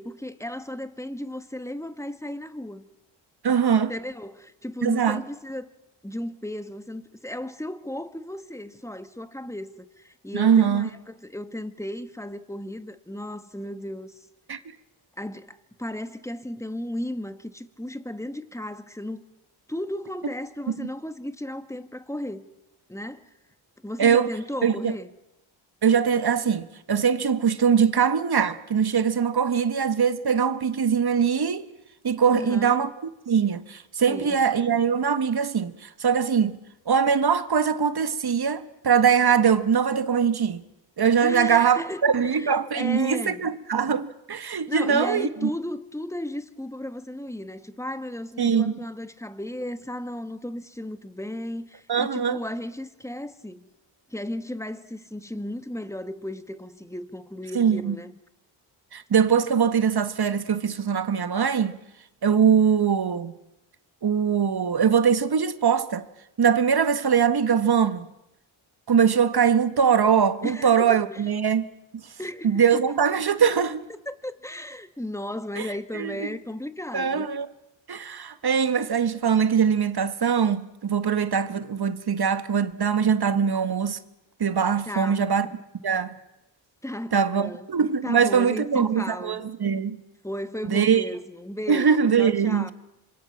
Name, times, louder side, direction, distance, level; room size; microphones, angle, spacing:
voice 1, 0.0-2.9 3.9-5.7 6.0-14.2 15.2-19.2 19.7-22.5 22.9-23.3 23.8-25.1 32.3-32.8 34.1-34.4 41.2-43.5 44.7-53.7 54.1-58.1 70.4-71.2 72.2-72.8 74.0-77.3 84.8-85.3 86.8-87.6 88.0-89.4 90.2-92.7, left 1 dB, 5° left, 1.8 m, -35 dB
voice 2, 3.4-3.9 4.8-5.2 10.3-10.9 14.5-14.7 20.8-20.9 24.0-24.3 24.6-24.9 25.8-31.7 32.0-32.9 33.3-36.6 36.9-40.6 41.0-45.5 48.4-48.8 51.9-52.4 57.5-58.0 58.9-61.8 62.2-63.4 64.0-66.1 66.4-68.1 68.9-71.6 71.9-72.0 72.4-73.8 75.5-75.7 75.9-76.3 76.9-77.5 77.9-84.0 84.4-85.5 85.8-86.1 87.1-90.0 90.7-91.0 91.7-92.7, right 7 dB, 50° right, 1.7 m, -22 dB
26.5 x 23.0 x 7.4 m
cardioid pair, 60°, 47 cm